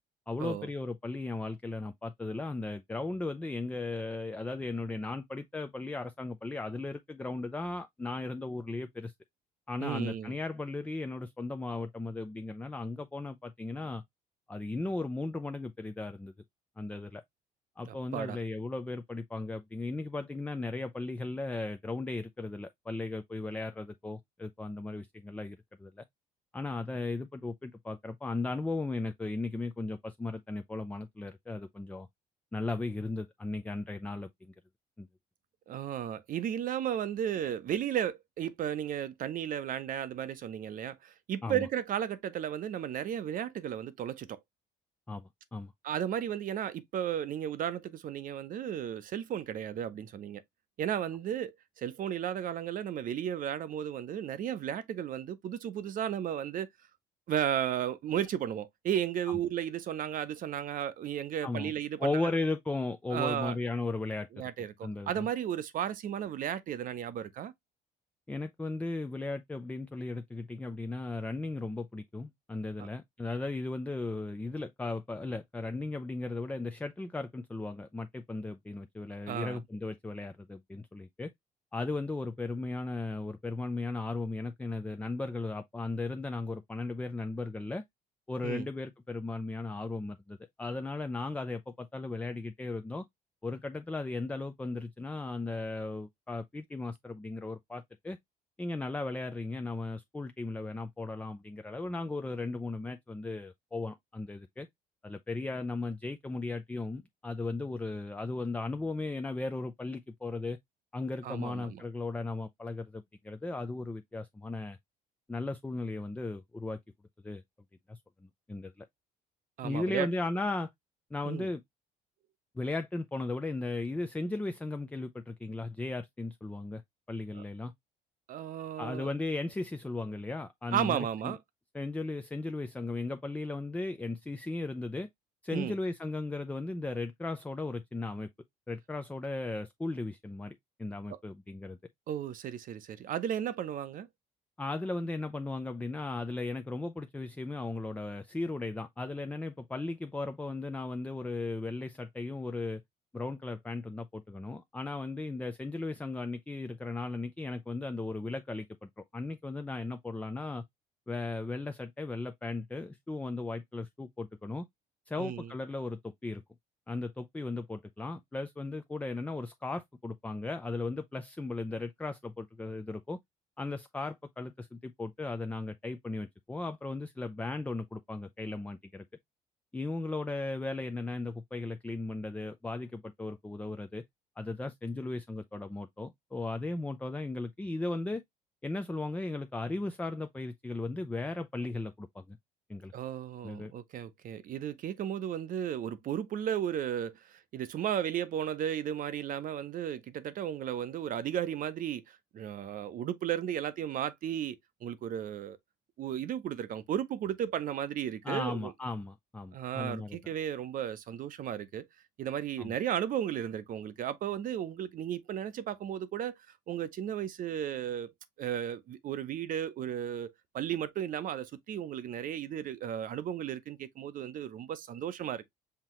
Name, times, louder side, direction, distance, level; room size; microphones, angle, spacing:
voice 1, 0.3-9.1 9.7-14.0 14.5-16.3 16.8-17.2 17.8-26.0 26.5-32.1 32.5-34.5 35.0-35.1 41.4-41.7 45.1-45.7 61.4-61.7 62.0-64.4 64.8-65.3 68.3-81.3 81.7-87.8 88.3-93.0 93.4-98.2 98.6-104.7 105.0-110.6 110.9-114.8 115.3-116.8 117.2-117.4 117.9-118.9 119.6-120.7 121.1-121.6 122.6-126.8 127.1-127.7 128.8-131.4 131.7-135.1 135.4-138.3 138.7-141.8 144.6-152.8 153.1-160.6 161.1-164.7 165.1-166.4 166.9-173.2 173.6-179.1 179.7-184.0 184.4-188.2 188.6-192.4 192.7-192.9 193.4-193.7 208.2-210.2 212.6-212.8, left 2 dB, 10° left, 0.4 m, -36 dB
voice 2, 9.8-10.4 17.8-18.4 35.7-44.4 45.8-50.4 50.8-51.5 51.8-56.7 57.3-62.2 63.1-63.5 64.3-67.5 72.8-72.9 79.3-79.6 88.4-88.7 111.2-111.8 119.6-120.1 121.2-121.5 127.3-127.4 128.3-129.1 130.7-131.4 135.5-135.7 141.1-141.2 142.1-144.1 165.2-165.5 192.9-205.6 206.0-208.7 209.5-211.9 212.2-216.4 216.7-218.1 218.4-225.5, right 10 dB, 55° right, 0.7 m, -34 dB
5.7 x 2.8 x 3.0 m
cardioid pair, 110°, 17 cm